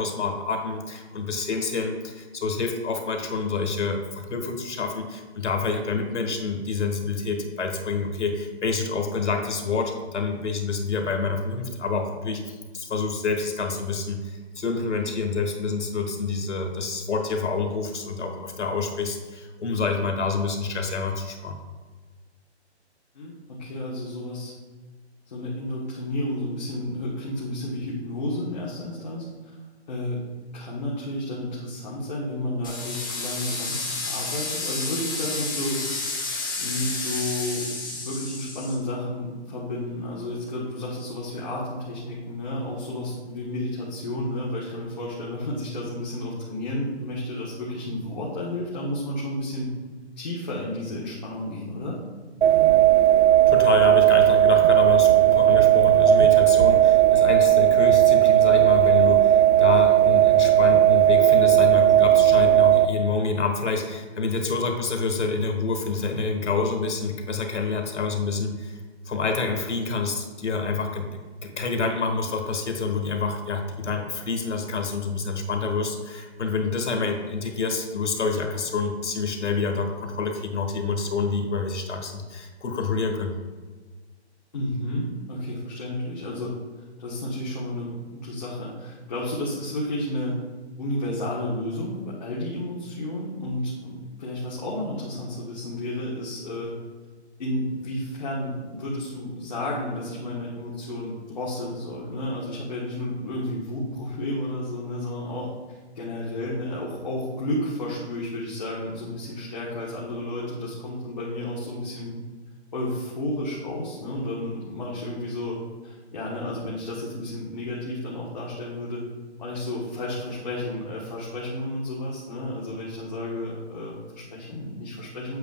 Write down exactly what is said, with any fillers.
Ausmachen atmen und bis zehn zählen. So, es hilft oftmals schon, solche Verknüpfungen zu schaffen und da vielleicht auch deinen Mitmenschen die Sensibilität beizubringen. Okay, wenn ich so drauf bin, sag dieses Wort, dann bin ich ein bisschen wieder bei meiner Vernunft, aber auch wirklich versuchst selbst das Ganze ein bisschen zu implementieren, selbst ein bisschen zu nutzen, diese, das Wort hier vor Augen rufst und auch öfter aussprichst, um, sag ich mal, da so ein bisschen Stress selber zu sparen. Mhm. Okay, also sowas, so eine Indoktrinierung, so ein bisschen hö klingt so ein bisschen wie Hypnose in erster Instanz. Äh, Kann natürlich dann interessant sein, wenn man da echt lange dran arbeitet. Also, würde ich das mit so mit so wirklich entspannenden Sachen verbinden. Also, jetzt grad du sagtest so was wie Atemtechniken, ne? Auch so was wie Meditation, ne? Weil ich kann mir vorstellen, wenn man sich da so ein bisschen drauf trainieren möchte, dass wirklich ein Wort da hilft, dann muss man schon ein bisschen tiefer in diese Entspannung gehen, oder? Total, da habe ich gar nicht dran gedacht, gerade aber das super angesprochen. Also Meditation ist eines der Königsdisziplinen, sag ich mal, wenn du da einen entspannten Weg findest, sag ich mal, gut abzuschalten, auch jeden Morgen, jeden Abend vielleicht. Bei Meditation sorgt bist dafür, dass du deine innere Ruhe findest, deinen inneren Gau so ein bisschen besser kennenlernst, einfach so ein bisschen vom Alltag entfliehen kannst, dir einfach ge- ge- keine Gedanken machen musst, was passiert, sondern wirklich einfach ja, die Gedanken fließen lassen kannst und so ein bisschen entspannter wirst. Und wenn du das einmal integrierst, du wirst, glaube ich, die Aggression ziemlich schnell wieder unter Kontrolle kriegen, auch die Emotionen, die übermäßig stark sind, gut kontrollieren können. Mhm. Okay, verständlich. Also, das ist natürlich schon mal 'ne gute Sache. Glaubst du, das ist wirklich eine universale Lösung für all die Emotionen? Und, hm, vielleicht was auch noch interessant zu wissen wäre, ist, äh, inwiefern würdest du sagen, dass ich meine Emotionen drosseln soll, ne? Also, ich habe ja nicht nur irgendwie 'n Wutproblem oder so, ne, sondern auch generell, ne, auch auch Glück verspüre ich, würde ich sagen, so ein bisschen stärker als andere Leute. Das kommt dann bei mir auch so ein bisschen euphorisch raus, ne? Und dann mache ich irgendwie so ja, ne, also wenn ich das jetzt ein bisschen negativ dann auch darstellen würde, mache ich so falsche Versprechen äh, Versprechungen und sowas, ne? Also wenn ich dann sage, äh Versprechen, nicht Versprechen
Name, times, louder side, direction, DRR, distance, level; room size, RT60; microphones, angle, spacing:
voice 1, 0.0-21.6 53.5-71.1 71.4-83.3, left 4 dB, 85° left, 4 dB, 1.4 m, -27 dB
voice 2, 23.1-24.5 25.3-29.2 29.9-30.2 30.5-33.8 34.0-35.8 36.6-37.7 37.9-49.7 50.2-52.0 84.5-86.5 87.0-90.3 90.8-96.7 97.4-105.5 105.9-112.2 112.7-115.6 115.8-119.0 119.4-125.4, left 1 dB, 40° left, -6 dB, 1.3 m, -31 dB
sound 1, 32.6-38.7, left 3 dB, 20° left, 0.8 m, -31 dB
sound 2, 52.4-62.8, right 12 dB, 75° right, 0.6 m, -16 dB
8.1 x 7.1 x 2.3 m, 1.4 s
hypercardioid pair, 175°, 34 cm